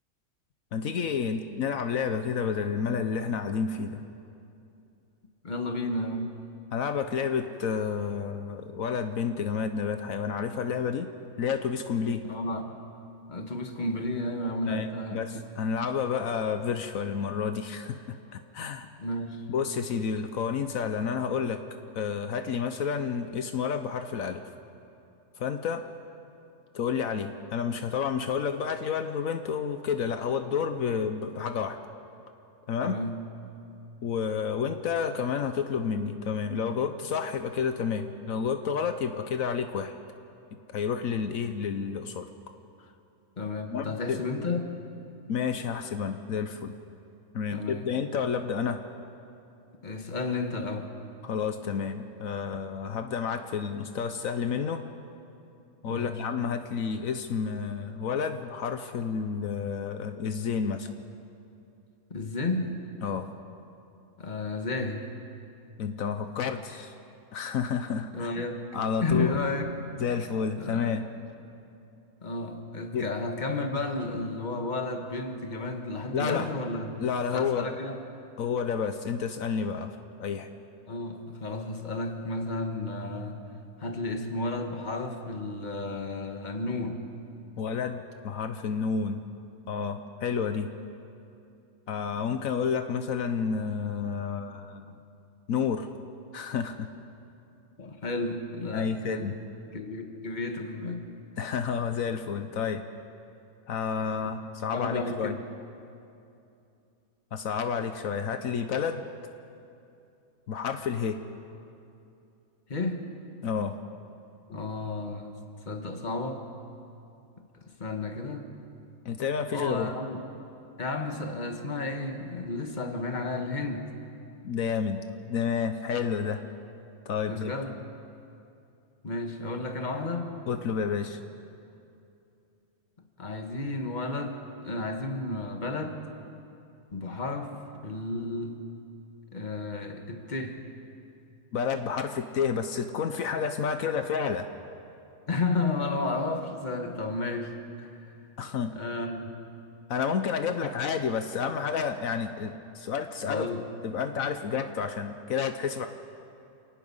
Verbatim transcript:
ما تيجي نلعب لعبة كده بدل الملل اللي احنا قاعدين فيه ده. يلا بينا يلا. هلعبك لعبة آه، ولد بنت جماد نبات حيوان، عارفها اللعبة دي اللي هي اتوبيس كومبليت. اه، اتوبيس كومبلي، ايوه يا عم أي. لعبتها قبل بس كده. هنلعبها بقى فيرشوال المرة دي. ماشي. بص يا سيدي، القوانين سهلة. ان انا هقول لك آه، هات لي مثلا اسم ولد بحرف الالف، فانت تقول لي عليه. انا مش طبعا مش هقول لك بقى هات لي ولد وبنت وكده، لا، هو الدور ب- ب- بحاجة واحدة. تمام. تمام. و... وانت كمان هتطلب مني. تمام، لو جاوبت صح يبقى كده تمام، لو جاوبت غلط يبقى كده عليك واحد هيروح للايه للي قصادك. تمام، وانت تمام. هتحسب تب- انت؟ ماشي، هحسب انا زي الفل. تمام، تبدأ تمام. انت ولا ابدأ انا؟ اسألني انت الأول. خلاص تمام. أه هبدأ معاك في المستوى السهل منه. اقول لك يا ماشي. عم هات لي اسم آه، ولد بحرف ال- آه، الزين مثلا. الزين. اه. آه زاهد. انت ما فكرتش. ايه رأيك؟ على ايه طول. رأيك؟ زي الفل. اه. تمام. اه هتك- هتكمل بقى اللي هو ولد بنت جماد لحد لا الآخر لا ولا لا لا، ولا هسألك هو كده؟ هو ده بس. انت اسألني بقى في اي حاجة. اه خلاص، هسألك مثلا. آه، هات لي اسم ولد بحرف ال- آه، النون. ولد بحرف النون. اه، حلوة دي. آه ممكن اقول لك مثلا آه نور. حلو، اي لا خدمة. حلو. كرييتيف. اه زي الفل. طيب. آه صعب أنا عليك بعد كده. شوية. اصعب عليك شوية، هات لي بلد بحرف اله. ايه؟ اه. اه تصدق صعبة. استنى كده. انت تقريبا مفيش اه يا غير. عم، يا عم س- اسمها ايه اللي لسه سامعين عليها؟ الهند. جامد. تمام، حلو ده. طيب زي الفل. بجد. ماشي، اقول لك انا واحدة. اطلب يا باشا. عايزين ولد، عايزين بلد بحرف ال آه، الت. بلد بحرف الت بس تكون في حاجة اسمها كده فعلا. انا ما اعرفش سهل. طب ماشي. آه، انا ممكن اجيب لك عادي، بس اهم حاجه يعني السؤال تساله اقول تبقى انت عارف اجابته، عشان كده هيتحسب.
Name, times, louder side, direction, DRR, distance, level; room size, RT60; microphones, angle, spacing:
voice 1, 0.7-4.0 6.7-11.1 11.4-12.2 14.7-18.9 19.5-21.6 21.9-24.4 25.4-25.8 26.7-31.8 32.7-33.0 34.0-39.9 40.7-42.3 43.7-44.2 45.3-46.7 47.3-48.8 51.2-54.8 55.8-60.9 63.0-63.3 65.8-66.9 67.3-68.4 68.7-69.3 70.0-71.0 72.9-73.1 76.1-76.5 77.0-77.7 78.4-79.9 80.2-80.5 87.6-89.2 89.7-90.7 91.9-95.0 95.5-95.9 96.3-96.9 98.7-99.4 101.4-102.8 103.7-105.3 107.3-109.1 110.5-111.2 113.4-113.8 119.0-119.9 124.4-126.4 127.1-127.8 130.5-131.2 141.5-144.5 148.4-148.7 149.9-153.4 153.8-155.9, left 6 dB, 75° left, 8 dB, 1.3 m, -30 dB
voice 2, 5.4-6.5 12.3-12.8 13.3-15.4 19.0-19.5 30.9-31.1 32.8-33.2 43.4-44.8 47.5-47.9 49.8-50.9 55.9-56.3 62.1-62.7 64.2-65.1 68.1-68.6 69.0-69.6 70.6-70.9 72.2-76.9 77.3-78.0 80.9-83.4 83.8-87.0 97.8-99.4 99.7-101.1 104.2-104.3 104.7-105.4 112.7-113.1 114.5-115.4 115.6-116.4 117.4-118.5 119.5-120.2 120.8-123.9 127.3-127.7 129.0-130.4 133.2-136.0 136.9-137.5 137.8-138.7 139.3-140.7 145.3-148.1 148.7-149.3 153.2-153.7, left 2 dB, 35° left, 4 dB, 1.6 m, -32 dB
29.0 x 18.0 x 5.5 m, 2.7 s
omnidirectional pair, 1.4 m